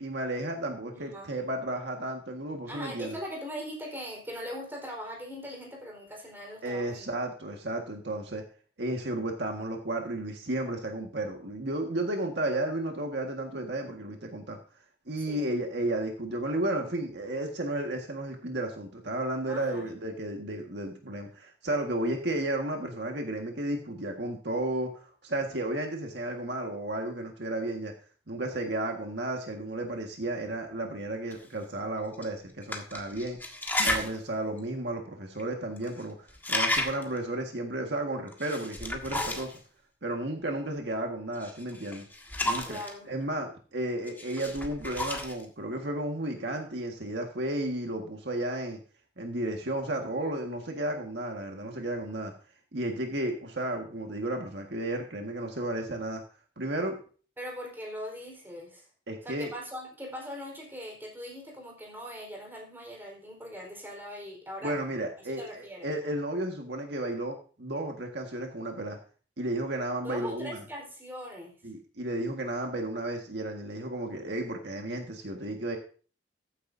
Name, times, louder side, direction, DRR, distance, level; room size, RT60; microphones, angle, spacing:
voice 1, 0.0-3.2 6.6-8.4 8.8-14.6 15.1-27.9 28.3-33.4 33.8-39.5 40.0-42.0 42.4-42.8 43.1-48.8 49.2-52.3 52.7-56.2 56.6-57.0 59.1-59.5 64.6-69.0 69.4-70.6 71.6-75.8, right 1 dB, 70° right, 2 dB, 1.7 m, -33 dB
voice 2, 0.9-1.3 2.7-7.1 15.3-15.5 19.5-19.9 42.6-43.1 57.4-58.8 59.2-64.9 65.2-65.9 70.0-71.6, equal, 10° right, -1 dB, 4.2 m, -41 dB
sound 1, 31.3-31.4 32.1-32.2 32.6-34.2 34.6-34.7 35.4-35.5 35.7-36.0 36.3-37.2 38.3-39.6 41.4-42.9 44.1-45.4, left 1 dB, 10° left, 1.6 m, -32 dB
14.5 x 10.0 x 2.7 m, 0.39 s
head